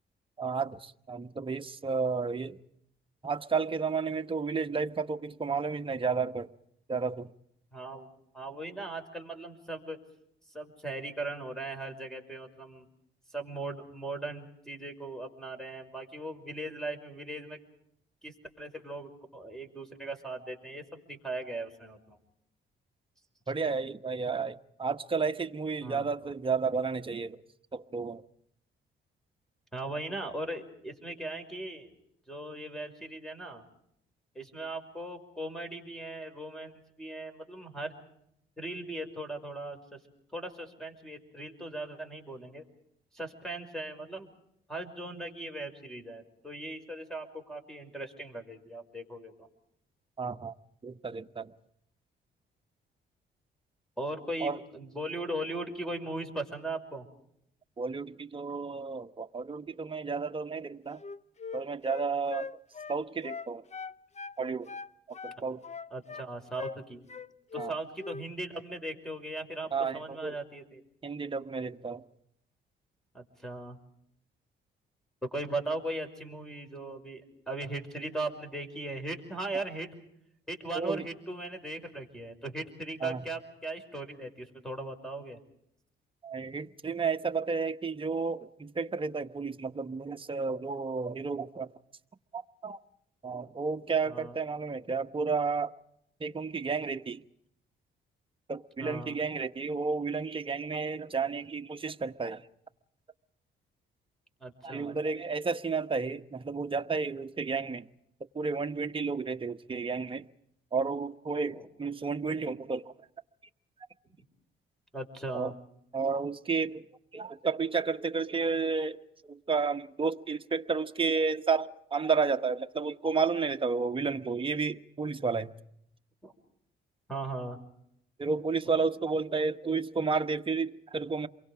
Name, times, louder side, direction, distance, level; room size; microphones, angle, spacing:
voice 1, 0.4-2.6 3.2-6.5 6.9-7.3 23.5-27.4 27.7-28.2 50.2-50.5 50.8-51.5 54.4-54.6 57.8-61.0 61.5-62.5 62.9-63.6 64.4-64.7 65.1-65.6 67.6-67.8 69.7-70.4 71.0-72.0 80.7-81.0 83.0-83.3 86.2-91.7 92.3-92.8 93.2-95.7 96.2-97.2 98.5-102.5 104.6-107.9 108.3-110.3 110.7-112.9 115.3-115.5 115.9-116.8 117.1-125.5 128.2-131.3, right 5 dB, 25° right, 1.2 m, -32 dB
voice 2, 7.7-8.1 8.3-10.0 10.5-12.9 13.3-17.6 18.2-22.2 25.8-26.3 29.7-31.9 32.3-33.6 34.3-36.7 37.0-38.0 38.6-40.0 40.3-42.6 43.1-44.3 44.7-49.5 54.0-57.1 65.9-67.0 67.5-70.8 73.1-73.8 75.3-79.9 80.5-85.4 94.1-94.3 98.8-99.1 104.4-105.0 111.5-111.6 114.9-115.5 126.2-126.3 127.1-127.6, right 2 dB, 5° left, 5.7 m, -38 dB
Wind instrument woodwind instrument, 60.9-64.4 64.7-66.3 66.6-66.8 67.1-67.7 68.0-68.3, left 5 dB, 35° left, 0.8 m, -41 dB
28.5 x 23.5 x 5.0 m
cardioid pair, 90°, 20 cm